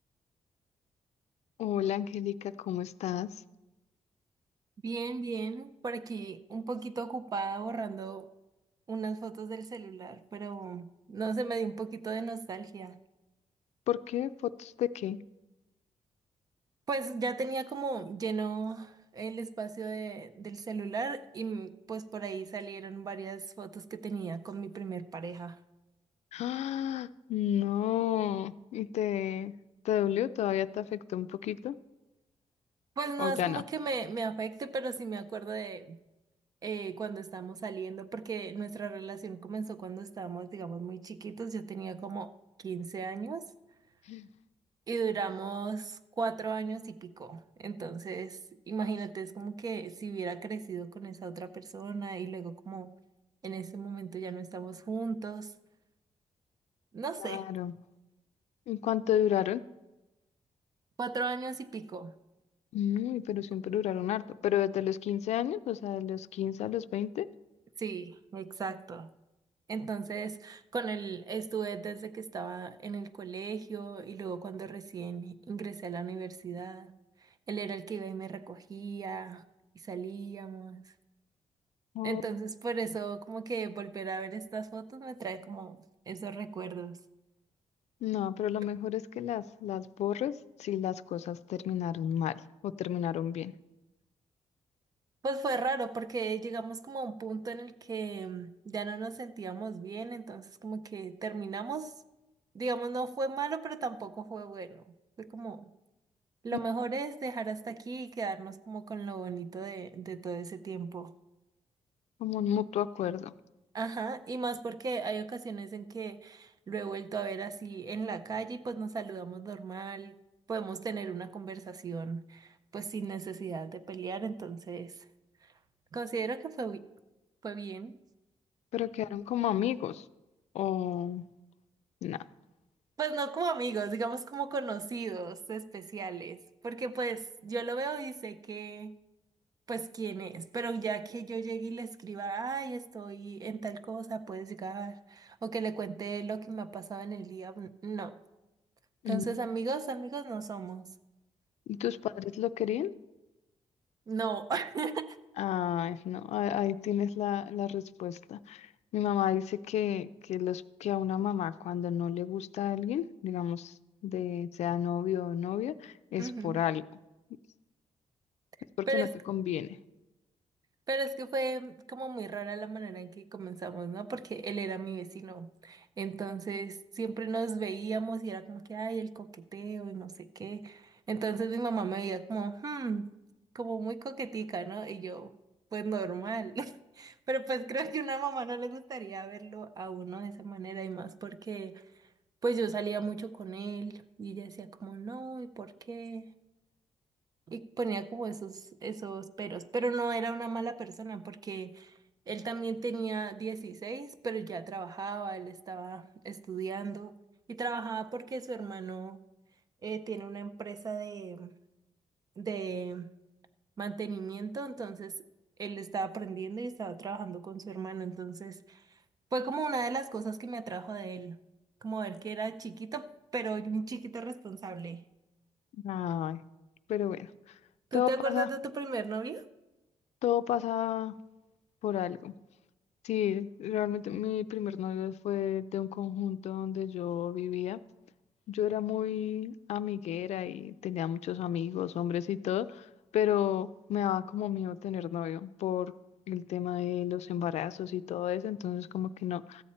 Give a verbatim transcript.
Hola Angélica, ¿cómo estás? Bien, bien, por aquí un poquito ocupada borrando unas fotos del celular, pero no se me dio un poquito de nostalgia. ¿Por qué? ¿Fotos de qué? Pues ya tenía como lleno el espacio de- del celular y mm, pues por ahí salieron varias fotos que tenía con mi primer pareja. ¡Ah! No. ¿Y te, te dolió? ¿Todavía te afectó un poquito? Pues ¿O no es ya no? como que me, me afecte, pero sí me acuerdo de eh, cuando estábamos saliendo, porque nuestra relación comenzó cuando estábamos, digamos, muy chiquitos. Yo tenía como quince años. Y duramos cuatro años y pico. Entonces, imagínate, es como que si hubiera crecido con esa otra persona y luego como en ese momento ya no estamos juntos. No sé, Claro. ¿En cuánto duraron? cuatro años y pico. Uy, pero siempre duraron harto. ¿Pero desde los quince años? O sea, de los quince a los veinte. Sí, exacto. Entonces, con él estuve desde que estaba en el colegio y luego cuando recién ingresé a la universidad. Él era el que iba y me recogía y salíamos. Oh. Entonces, por eso, como que volver a ver estas fotos me trae como esos recuerdos. No, pero lo mejor es que las, las borres si las cosas terminaron mal o terminaron bien. Pues fue raro porque llegamos como a un punto en el que mm, ya no nos sentíamos bien, entonces como que terminamos, digamos, no fue malo, pero tampoco fue bueno. Fue como, lo mejor es dejar hasta aquí y quedarnos como con lo bonito de, de todo ese tiempo. Como un mutuo acuerdo. Ajá, y más porque hay ocasiones en que lo he vuelto a ver así en la calle y pues nos saludamos normal, podemos tener una conversación pues sin necesidad de pelear, entonces considero que fue, bi- fue bien. Pero quedaron como amigos. O no. Pues no como amigos, digamos como conocidos especiales, porque pues yo lo veo y sé que pues quién es, pero ya que yo llegue y le escriba, ay, estoy en tal cosa, puedes llegar, o que le cuente lo que me ha pasado en el día, mm, no. Entonces, Mm. amigos, amigos no somos. ¿Y tus padres lo querían? No. Ay, no, ahí, ahí tienes la, la respuesta. Mi mamá dice que, que, los, que a una mamá cuando no le gusta a alguien, digamos, de, sea novio o novia, es por Ujú. algo, es porque Pero no es, te conviene. pero es que fue como muy rara la manera en que comenzamos, ¿no? Porque él era mi vecino. Entonces siempre nos veíamos y era como que, ay, el coqueteo y no sé qué. Entonces mi mamá me veía como, hmm, como muy coquetica, ¿no? Y yo, pues normal. Pero pues creo que a una mamá no le gustaría verlo a uno de esa manera y más porque pues yo salía mucho con él y ella decía como, no, ¿y por qué? Y ponía como esos, esos peros, pero no era una mala persona porque él también tenía dieciséis pero ya trabajaba, él estaba estudiando y trabajaba porque su hermano eh, tiene una empresa de, de mantenimiento, entonces él estaba aprendiendo y estaba trabajando con su hermano, entonces fue como una de las cosas que me atrajo de él, como ver que era chiquito, pero un chiquito responsable. Ay, pero bueno, ¿Tú te todo acuerdas de tu pasa, primer novio? todo pasa por algo. Sí, realmente mi primer novio fue de un conjunto donde yo vivía. Yo era muy amiguera y tenía muchos amigos, hombres y todo, pero me daba como miedo tener novio por el tema de los embarazos y todo eso, entonces como que no.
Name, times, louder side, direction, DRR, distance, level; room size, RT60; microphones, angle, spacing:
voice 1, 1.6-3.3 13.9-15.2 26.3-29.5 29.8-31.8 33.2-33.6 44.1-44.3 57.2-57.7 58.7-59.6 62.7-67.3 81.9-82.2 88.0-93.5 112.2-113.3 128.7-130.0 130.5-131.2 132.0-132.2 149.0-149.4 151.7-152.9 155.4-163.7 164.0-166.8 168.8-169.8 225.7-226.4 226.9-227.3 227.9-228.5 230.2-231.1 231.8-232.3 233.0-237.8 238.5-242.9 243.1-245.9 246.3-249.6, left 11 dB, 90° left, 14 dB, 0.4 m, -32 dB
voice 2, 4.8-8.3 8.9-13.0 16.9-25.6 33.0-36.0 36.6-42.3 42.6-43.5 44.9-52.9 53.4-55.5 56.9-57.4 61.0-62.1 67.8-69.1 69.7-79.4 79.8-80.9 82.0-87.0 95.2-101.9 102.5-104.8 105.2-105.7 106.4-111.1 113.7-120.1 120.5-125.0 125.9-126.9 127.4-128.0 133.0-136.4 136.6-138.9 139.7-148.2 149.1-150.9 154.1-155.2 166.2-166.6 168.9-169.1 170.9-183.1 183.5-185.3 185.7-191.8 192.4-196.4 197.5-201.9 202.3-207.1 207.5-209.2 209.8-211.5 212.4-213.1 213.8-215.1 215.6-218.8 219.3-221.4 221.8-225.0 227.9-229.5, right 4 dB, 35° right, 13 dB, 0.5 m, -36 dB
13.5 x 8.6 x 4.3 m, 1.0 s
wide cardioid pair, 180°, 11 cm